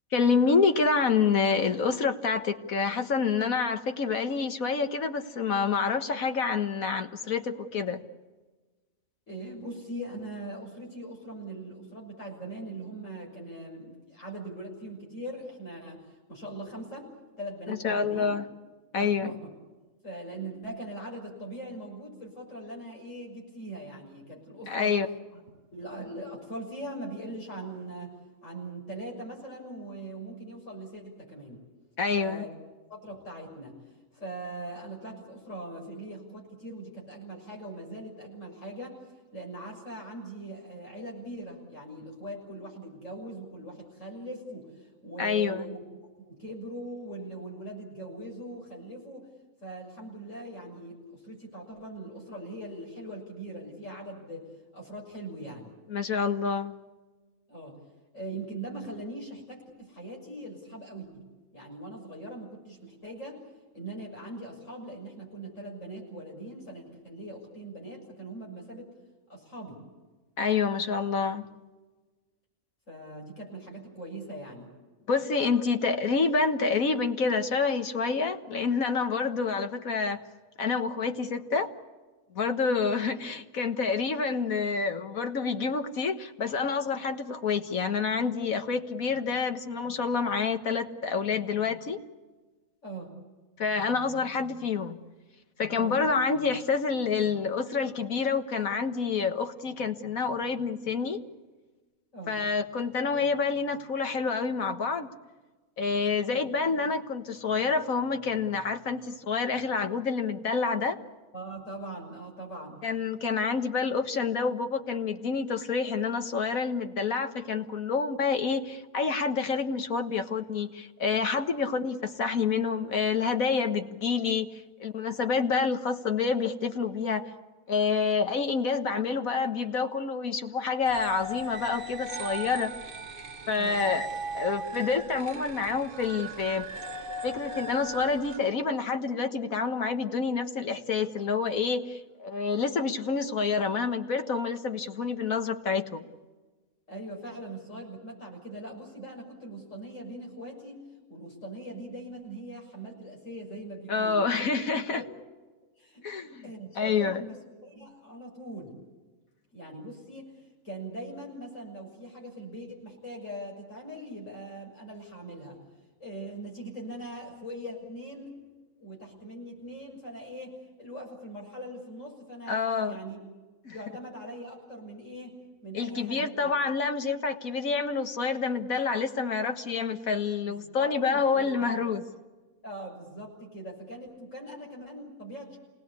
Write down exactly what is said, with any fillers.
كلميني كده عن الأسرة بتاعتك. حاسة ان انا عارفاكي بقالي شوية كده، بس ما ما اعرفش حاجة عن عن أسرتك وكده. آه، بصي انا اسرتي اسره من الاسرات بتاعت زمان اللي هم كان عدد الولاد فيهم كتير. احنا ما شاء الله خمسه، ثلاث ما بنات شاء وولدين. الله. ايوه. اه فلان ده كان العدد الطبيعي الموجود في الفتره اللي انا ايه جيت فيها، يعني كانت الاسره ايوه. ال- الاطفال فيها ما بيقلش عن عن ثلاثه مثلا، وممكن يوصل لسته كمان. ايوه. فالفتره بتاعتنا، فانا طلعت في اسره في ليا اخوات كتير، ودي كانت اجمل حاجه وما زالت اجمل حاجه. لان عارفه عندي آه، عيله كبيره، يعني الاخوات كل واحد اتجوز وكل واحد خلف و- ايوه. و- وكبروا وال- والولاد اتجوزوا وخلفوا. فالحمد لله يعني اسرتي تعتبر من الاسره اللي هي الحلوه الكبيره اللي فيها عدد افراد حلو يعني. ما شاء الله. اه آه، يمكن ده ما خلانيش احتجت في حياتي الاصحاب قوي. يعني وانا صغيره ما كنتش محتاجه ان انا يبقى عندي اصحاب، لان احنا كنا ثلاث بنات وولدين، فانا كان ليا اختين بنات فكانوا هم بمثابه اصحابي. ايوه ما شاء الله. فدي كانت من الحاجات الكويسه يعني. بصي انتي تقريبا تقريبا كده شبهي شوية، لان انا برضو على فكرة انا واخواتي ستة برضو. كان تقريبا آه، برضو بيجيبوا كتير، بس انا اصغر حد في اخواتي. يعني انا عندي اخويا الكبير ده بسم الله ما شاء الله معاه ثلاث اولاد دلوقتي، اه فانا اصغر حد فيهم. فكان برضو اه عندي احساس ال- الاسره الكبيره، وكان عندي اختي كان سنها قريب من سني. اه فكنت انا وهي بقى لينا طفوله حلوه قوي مع بعض. آه، زائد بقى ان انا كنت صغيره، فهم كان عارفه انت الصغير اخر العجوز اللي متدلع ده. اه طبعا اه طبعا. كان كان عندي بقى الاوبشن ده، وبابا كان مديني تصريح ان انا الصغيره اللي متدلعه. فكان كلهم بقى ايه، اي حد خارج مشوار بياخدني، آه، حد بياخدني يفسحني منهم، آه، الهدايا بتجيلي، المناسبات بقى الخاصه بيا بيحتفلوا بيها، آه، اي انجاز بعمله بقى بيبداوا كله يشوفوه حاجه عظيمه بقى وكده الصغيره. اه ففضلت عموما معاهم في ال... في فكرة ان انا صغيرة دي تقريبا لحد دلوقتي بيتعاملوا معايا بيدوني نفس الاحساس اللي هو ايه، آه لسه بيشوفوني صغيرة مهما كبرت، هم لسه بيشوفوني بالنظرة بتاعتهم. ايوه فعلا الصغير بتمتع بكده. لا بصي بقى، انا كنت الوسطانيه بين اخواتي، والوسطانيه دي دايما هي حماله الاسيه زي ما بيقولوا اه. يعني. آه، شايله ايوه. المسؤوليه على طول. يعني بصي، كان دايما مثلا لو في حاجه في البيت محتاجه تتعمل يبقى انا اللي هعملها. آه، نتيجه ان انا فوقيه اتنين وتحت مني اتنين، فانا ايه اللي واقفه في المرحله اللي في النص، فانا اه يعني يعتمد عليا اكتر من ايه، من اي الكبير حد. طبعا لا، مش هينفع الكبير يعمل والصغير ده متدلع لسه ما يعرفش يعمل، فالوسطاني بالظبط بقى هو اللي كده. مهروس. اه بالظبط كده. فكانت وكان انا كمان طبيعه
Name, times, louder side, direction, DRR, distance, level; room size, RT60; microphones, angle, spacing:
voice 1, 0.1-8.0 17.7-18.4 18.9-19.4 24.7-25.1 32.0-32.4 45.2-45.6 55.9-56.7 70.4-71.5 75.1-80.2 80.6-81.7 82.3-92.0 93.6-95.0 95.6-101.2 102.3-105.1 105.8-111.0 112.8-127.3 127.7-132.7 133.5-134.1 134.3-136.7 137.2-146.1 153.9-155.0 156.0-156.4 156.8-157.2 172.5-173.0 173.7-173.8 175.7-182.0, left 5 dB, 80° left, 7 dB, 1.9 m, -28 dB
voice 2, 9.3-18.3 19.0-19.5 20.0-25.0 25.7-28.1 28.4-31.6 32.2-32.5 32.9-33.8 34.1-39.0 39.3-45.8 46.2-49.3 49.6-54.5 54.7-55.8 57.5-57.8 58.1-61.3 61.5-63.4 63.7-68.9 69.3-69.8 72.9-74.7 82.8-83.2 92.8-93.1 95.7-96.0 102.1-102.4 111.3-112.8 133.5-133.9 146.9-150.8 151.1-154.5 154.9-155.1 155.8-156.0 156.4-158.8 159.5-160.3 160.6-165.6 166.0-168.4 168.8-173.2 173.7-176.5 180.5-181.9 182.6-185.6, right 1 dB, 65° left, 0 dB, 7.0 m, -41 dB
sound 1, 130.9-138.4, right 1 dB, 40° right, 1.3 m, -38 dB
28.0 x 19.0 x 8.4 m, 1.3 s
omnidirectional pair, 1.4 m